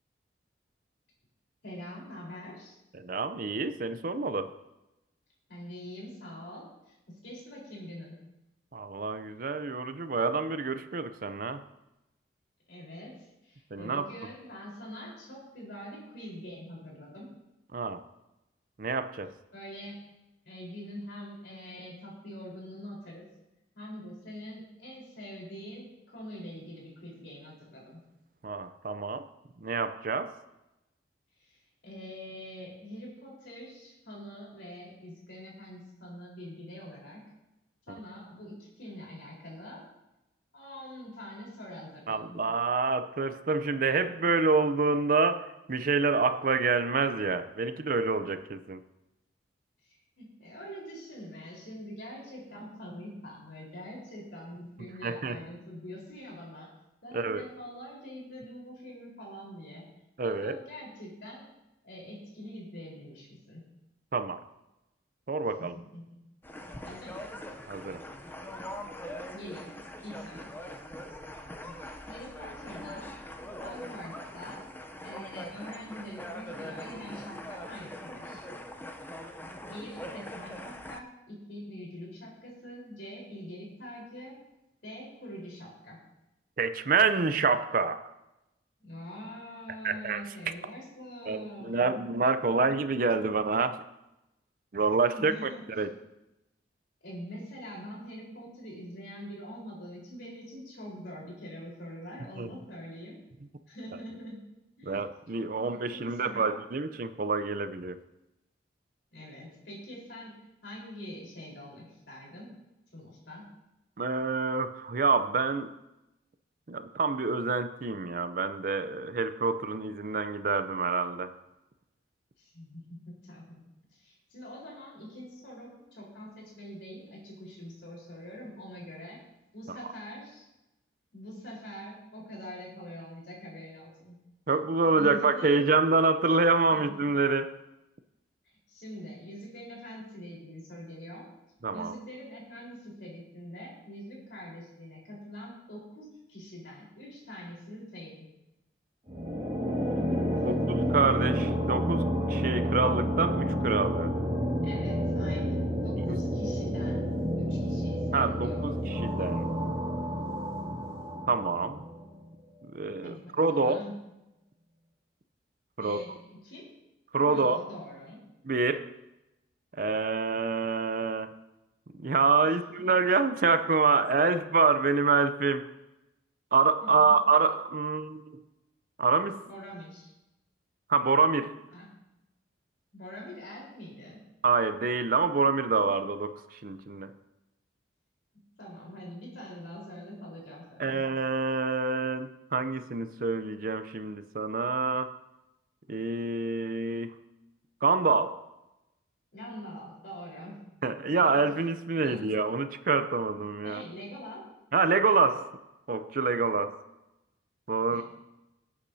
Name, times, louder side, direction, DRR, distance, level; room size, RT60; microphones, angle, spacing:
voice 1, 1.6-2.8 5.5-8.2 12.7-17.3 19.5-20.1 20.4-23.3 23.7-28.0 31.4-37.2 37.9-39.8 40.5-42.4 49.8-56.7 57.0-59.9 60.2-61.5 61.8-63.6 65.6-66.2 66.8-67.4 69.3-70.5 71.8-73.1 73.6-74.6 75.0-78.4 79.7-84.4 84.8-86.0 88.8-92.1 95.1-95.9 97.0-103.2 103.7-104.4 104.8-105.1 105.5-106.6 109.1-110.4 110.6-112.5 112.9-113.5 122.4-123.6 124.0-129.2 129.5-130.5 131.1-134.1 134.8-135.6 136.7-137.0 138.7-141.3 141.7-148.3 150.4-150.9 154.6-157.1 157.4-158.6 163.0-163.9 165.8-166.7 167.2-168.2 172.4-172.9 176.8-177.2 179.5-180.1 181.7-181.9 182.9-184.2 188.6-191.1 199.3-200.7 201.9-202.2 203.6-204.4 207.9-208.0, equal, 70° left, -3 dB, 4.2 m, -44 dB
voice 2, 3.0-4.5 8.7-11.6 13.7-14.1 17.7-18.0 18.8-19.3 28.4-29.2 29.6-30.3 42.1-48.8 55.0-55.4 57.1-57.4 60.2-60.6 64.1-64.4 65.3-65.8 67.7-68.0 86.6-88.0 89.8-90.2 91.3-93.8 94.7-95.3 95.8-95.9 102.4-102.5 104.8-108.0 114.0-115.7 116.7-121.3 134.5-137.5 141.6-141.9 150.4-154.1 156.1-156.2 158.1-159.5 161.3-161.8 162.7-163.8 165.8-166.0 167.1-167.6 168.4-168.9 169.8-171.3 172.0-175.7 176.5-178.4 179.0-179.4 180.9-181.6 184.4-187.1 190.8-195.1 195.9-197.2 197.8-198.4 200.8-203.8 204.7-205.5 205.9-206.7 207.7-208.0, right 4 dB, 50° right, 11 dB, 0.5 m, -27 dB
sound 1, 66.4-81.0, left 1 dB, 10° left, 0.6 m, -42 dB
sound 2, 149.1-162.2, equal, 30° right, 1.9 m, -30 dB
18.0 x 8.5 x 2.7 m, 0.93 s
head